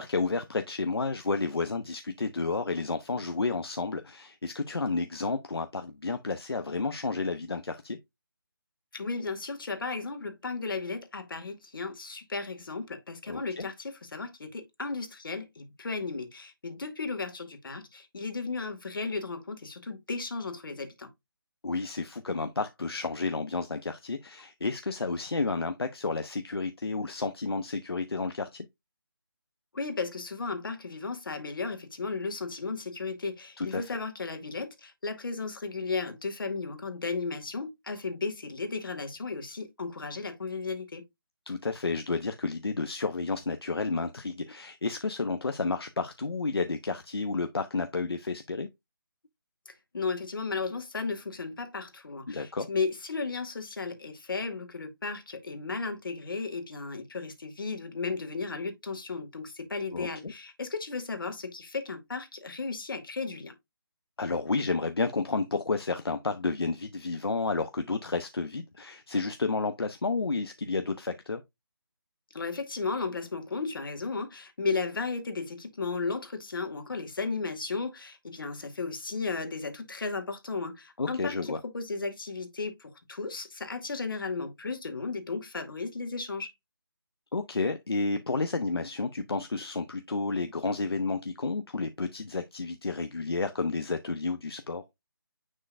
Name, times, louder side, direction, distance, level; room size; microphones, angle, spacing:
voice 1, 0.0-8.0 13.3-13.7 21.6-28.6 33.6-34.0 41.5-48.7 52.3-52.7 59.9-60.3 64.2-71.4 81.0-81.6 87.3-94.8, left 3 dB, 80° left, 0.9 m, -31 dB
voice 2, 8.9-21.1 29.7-41.0 49.9-63.5 72.3-86.5, left 4 dB, 60° left, 2.2 m, -35 dB
9.8 x 3.7 x 2.6 m
figure-of-eight pair, 160°, 13 cm